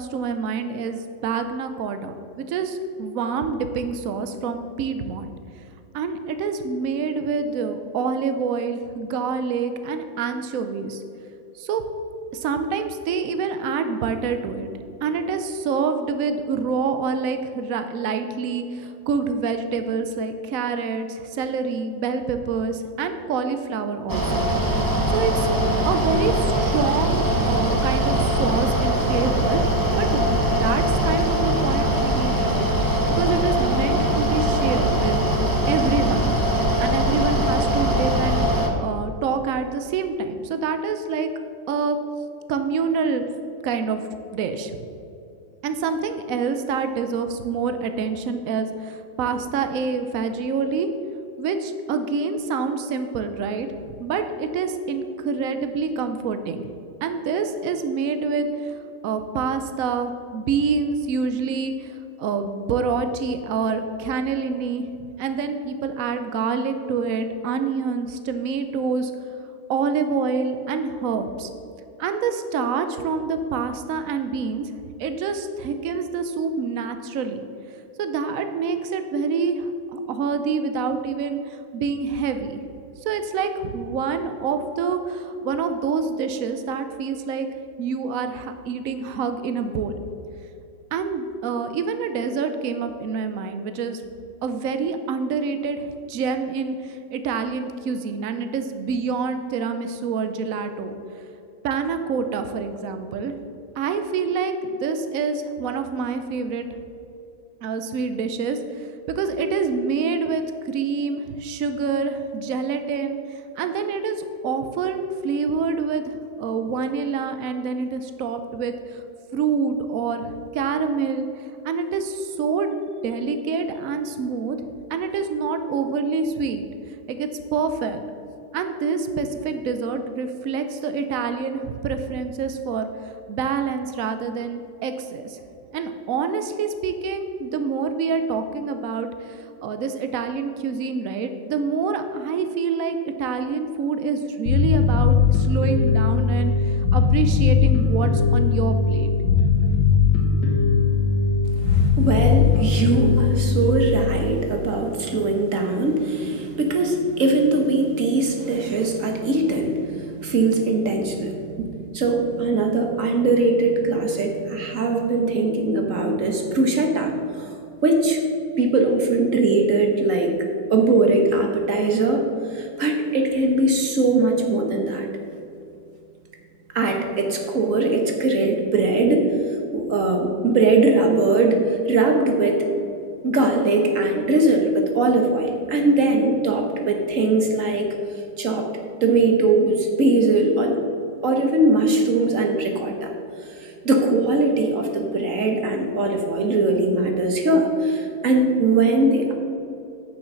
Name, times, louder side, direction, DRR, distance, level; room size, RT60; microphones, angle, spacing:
voice 1, 0.0-5.3 5.9-11.0 11.5-11.8 12.3-14.7 15.0-24.4 24.8-25.5 25.8-29.7 30.0-35.2 35.7-36.4 36.8-41.3 41.7-42.0 42.5-43.2 43.6-44.0 44.3-44.7 45.6-50.9 51.4-56.7 57.0-64.8 65.2-69.1 69.7-71.5 72.0-74.7 75.0-77.4 78.0-82.6 83.0-87.5 87.8-89.9 90.9-94.0 94.4-100.9 101.6-103.3 103.8-106.7 107.6-119.0 119.3-122.7 123.0-124.6 124.9-128.0 128.5-135.4 135.7-149.1, right 5 dB, 85° right, 8 dB, 0.7 m, -26 dB
Mechanical fan, 24.1-38.7, right 1 dB, 20° right, 0.6 m, -21 dB
Bass guitar, 144.5-154.1, left 5 dB, 55° left, 2.0 m, -19 dB
voice 2, 151.4-167.5 167.8-168.2 168.6-170.3 170.7-172.2 172.5-175.1 176.7-179.2 179.7-182.6 183.2-187.9 188.4-188.7 189.0-190.7 191.2-193.1 193.5-199.3, right 2 dB, 45° right, 3 dB, 1.4 m, -20 dB
9.5 x 6.4 x 6.2 m, 2.6 s
omnidirectional pair, 2.2 m